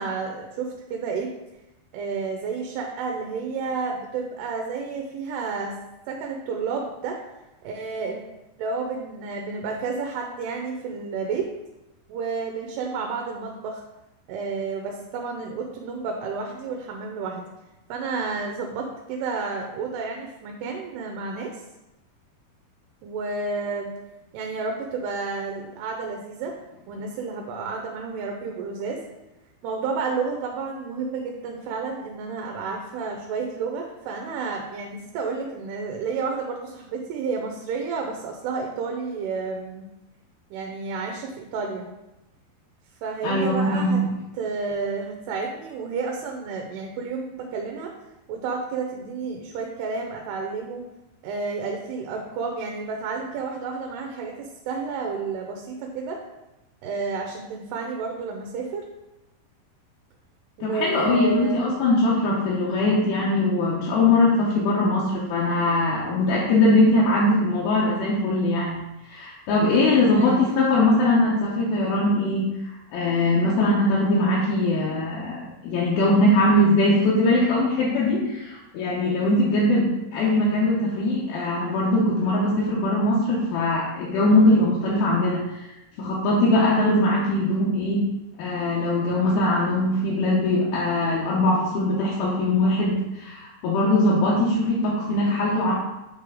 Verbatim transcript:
شفت كده ايه آه زي شقة اللي هي بتبقى زي فيها سكن الطلاب ده، آه اللي هو بن بنبقى كذا حد يعني في البيت وبنشير مع بعض المطبخ. آه بس طبعا اوضه النوم ببقى لوحدي والحمام لوحدي. فانا ظبطت كده اوضه يعني في مكان مع ناس، و يعني يا رب تبقى القعده لذيذه، والناس اللي هبقى قاعده معاهم يا رب يبقوا لذاذ. موضوع بقى اللغه طبعا مهم جدا فعلا ان انا ابقى عارفه شويه لغه. فانا يعني نسيت اقول لك ان ليا واحده برضو صاحبتي هي مصريه بس اصلها ايطالي، آم، يعني عايشه في ايطاليا. فهي ايوه. بقى هت هتساعدني، وهي اصلا يعني كل يوم بكلمها وتقعد كده تديني شويه كلام اتعلمه. آه، قالت لي الارقام، يعني بتعلم كده واحده واحده معاها الحاجات السهله والبسيطه كده، آه، عشان تنفعني برضو لما اسافر. طب حلو قوي يا بنتي، و اصلا شاطره في اللغات يعني، ومش اول مره تسافري بره مصر، فانا متاكده ان انت هتعدي في الموضوع يبقى زي الفل يعني. طب ايه ظبطتي مم. السفر؟ مثلا هتسافري طيران ايه؟ آه مثلا هتاخدي معاكي آه يعني الجو هناك عامل ازاي؟ خدي بالك قوي من الحته دي. يعني لو انت بجد اي مكان بتسافريه، آه انا برضو كنت مره بسافر بره مصر، فالجو ممكن يبقى مختلف عندنا، فخططي بقى تاخدي معاكي هدوم ايه. آه لو الجو مثلا عندهم في بلاد بيبقى الاربع فصول بتحصل في يوم واحد، فبرضه ظبطي شوفي الطقس هناك حالته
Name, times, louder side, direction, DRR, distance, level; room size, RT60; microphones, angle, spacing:
voice 1, 0.0-1.3 1.9-5.8 6.1-7.2 7.6-8.2 8.6-11.5 12.1-13.8 14.3-17.5 17.9-21.6 23.0-23.9 24.3-26.5 26.9-29.0 29.6-39.8 40.5-41.9 43.0-44.0 44.4-47.9 48.3-50.9 51.2-56.2 56.8-58.9 60.6-61.6 70.2-70.7, right 4 dB, 85° right, 2 dB, 2.7 m, -31 dB
voice 2, 43.2-43.9 60.6-85.7 86.0-88.0 88.4-95.7, left 1 dB, 75° left, -5 dB, 2.6 m, -21 dB
8.8 x 3.4 x 3.8 m, 0.96 s
omnidirectional pair, 4.6 m